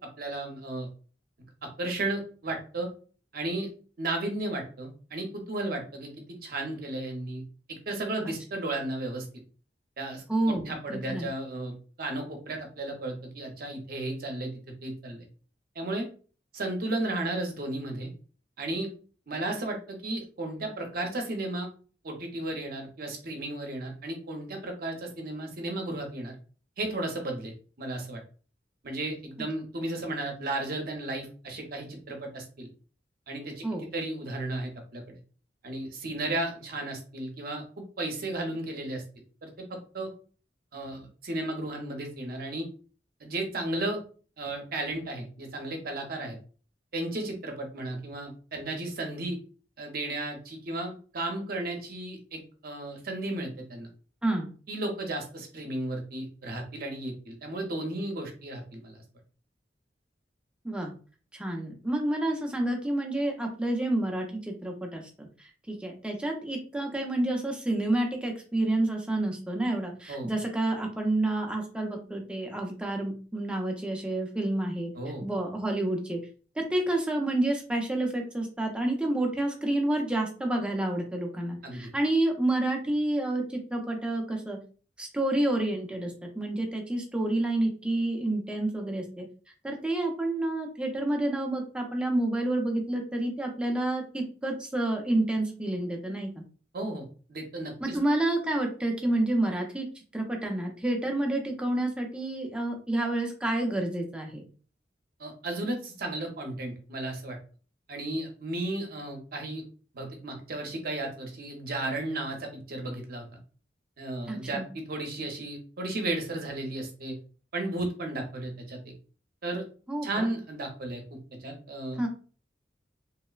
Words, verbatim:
आपल्याला अ, आकर्षण वाटतं आणि नाविन्य वाटतं आणि कुतूहल वाटतं, की किती छान केलंय ह्यांनी. एकतर सगळं दिसतं अच्छा. डोळ्यांना व्यवस्थित. त्या स- हो, मोठ्या ते तर आहे. पडद्याच्या अ, कानोकोपऱ्यात आपल्याला कळतं, की अच्छा इथे हे चाललंय, तिथे ते चाललंय. त्यामुळे संतुलन राहणारच दोन्हीमध्ये आणि मला असं वाटतं, की कोणत्या प्रकारचा सिनेमा ओ-टी-टीवर येणार किंवा स्ट्रीमिंगवर येणार आणि कोणत्या प्रकारचा सिनेमा सिनेमागृहात येणार, हे थोडंसं बदलेल, मला असं वाटतं. म्हणजे एकदम अच्छा. तुम्ही जसं म्हणालात लार्जर दॅन लाईफ असे काही चित्रपट असतील आणि त्याची हो. कितीतरी उदाहरणं आहेत आपल्याकडे आणि सिनऱ्या छान असतील किंवा खूप पैसे घालून केलेले असतील, तर ते फक्त अ, सिनेमागृहांमध्येच येणार आणि जे चांगलं टॅलेंट आहे, जे चांगले कलाकार आहेत, त्यांचे चित्रपट म्हणा किंवा त्यांना जी संधी अ, देण्याची किंवा काम करण्याची एक अ, संधी मिळते त्यांना. हां. ती लोकं जास्त स्ट्रीमिंगवरती राहतील आणि येतील. त्यामुळे दोन्ही गोष्टी राहतील मला असं वाटतं. वाह! छान. मग मला असं सांगा, की म्हणजे आपलं जे मराठी चित्रपट असतं, ठीक आहे. त्याच्यात इतका काही म्हणजे असं सिनेमॅटिक एक्सपिरियन्स असा नसतो ना एवढा. हो, जसं का आपण अ, आजकाल बघतो ते अवतार नावाची असे फिल्म आहे हो. बॉ हॉलिवूडचे. तर ते कसं म्हणजे स्पेशल इफेक्ट्स असतात आणि ते मोठ्या स्क्रीनवर जास्त बघायला आवडतं लोकांना. अगदी. आणि मराठी अ, चित्रपट कसं स्टोरी ओरिएंटेड असतात. म्हणजे त्याची स्टोरी लाईन इतकी इंटेन्स वगैरे असते. तर ते आपण अ, थिएटरमध्ये न बघता आपल्या मोबाईलवर बघितलं तरी ते आपल्याला तितकंच अ, इंटेन्स फीलिंग देतं, नाही का? हो, हो. देतं मग नक्कीच. तुम्हाला काय वाटतं, की म्हणजे मराठी चित्रपटांना थिएटरमध्ये टिकवण्यासाठी अ, ह्यावेळेस काय गरजेचं आहे? अ, अजूनच चांगलं कंटेंट मला असं वाटतं आणि मी अ, काही बहुतेक मागच्या वर्षी का याच वर्षी एक जारण नावाचा पिक्चर बघितला होता. अ, ज्यात अच्छा. ती थोडीशी अशी थोडीशी वेडसर झालेली असते, पण भूत पण दाखवले त्याच्यात एक. तर हो का? छान दाखवलंय खूप त्याच्यात. अ, हां.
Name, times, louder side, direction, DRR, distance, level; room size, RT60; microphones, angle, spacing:
voice 1, 0.2-0.9 1.6-2.9 3.3-3.7 4.0-7.4 7.7-9.3 10.0-14.5 14.8-15.3 15.8-16.1 16.5-18.1 18.6-18.9 19.3-21.7 22.0-26.3 26.8-28.2 28.8-32.7 33.3-33.6 33.9-35.2 35.6-39.0 39.4-40.1 40.7-42.7 43.2-44.0 44.4-46.4 46.9-49.4 49.8-53.9 54.7-59.0 70.1-70.3 74.9-75.2 81.6-81.9 96.7-98.0 105.2-107.4 107.9-109.6 109.9-113.3 114.0-117.2 117.5-118.9 119.4-119.6 120.0-122.1, right 2 dB, 55° right, 3 dB, 0.7 m, -34 dB
voice 2, 10.3-11.3 33.6-33.9 54.2-54.5 60.6-60.9 61.3-74.9 75.2-76.2 76.6-84.6 85.0-89.3 89.6-96.3 97.8-99.9 100.1-104.4 114.3-114.7 119.9-120.3 122.0-122.1, right 1 dB, 5° right, 1 dB, 0.5 m, -29 dB
3.0 x 2.0 x 2.3 m, 0.39 s
head